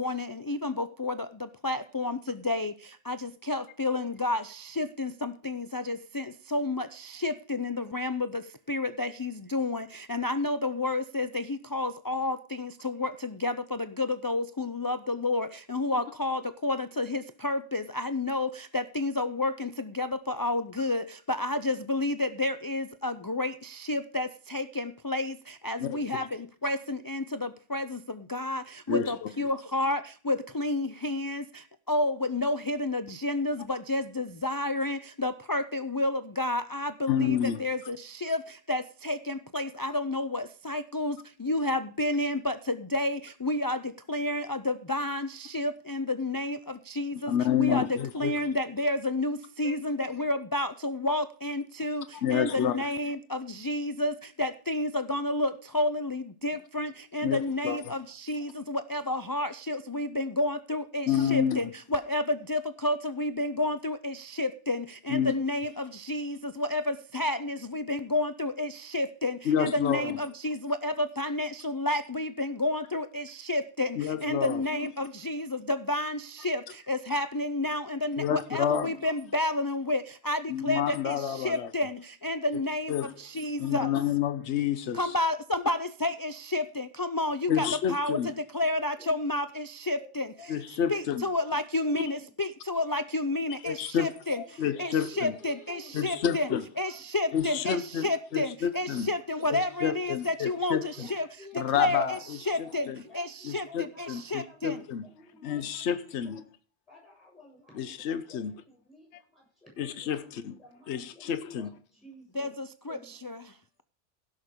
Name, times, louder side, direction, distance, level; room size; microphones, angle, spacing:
voice 1, 0.0-47.9 48.1-83.9 84.9-90.3 90.9-94.4 94.8-101.3 101.5-102.2 102.5-103.7 104.0-104.8 112.3-113.8, left 2 dB, 35° left, 0.3 m, -30 dB
voice 2, 25.8-26.3 28.9-29.5 37.1-37.6 47.3-48.4 49.6-49.8 52.1-52.7 57.2-57.9 61.1-61.6 65.1-65.3 69.4-70.2 74.0-74.6 78.2-78.9 80.5-81.7 82.9-83.1 83.6-85.1 87.5-88.3 90.5-91.2 92.0-92.1 93.6-94.1 94.6-95.3 95.9-96.6 97.3-99.1 99.5-101.1 101.5-103.0 103.4-105.0 105.4-106.4 107.7-108.5 109.8-110.5 110.9-111.7, left 9 dB, 70° left, 1.1 m, -29 dB
voice 3, 89.0-89.3 89.9-90.1 90.4-91.3 91.8-92.3 94.3-95.9 96.3-98.5 98.7-99.9 100.5-102.3 102.6-105.7 105.9-106.4 106.9-110.3 110.6-112.5 112.9-113.2, left 2 dB, ahead, 7.7 m, -52 dB
16.5 x 6.4 x 5.1 m
omnidirectional pair, 1.2 m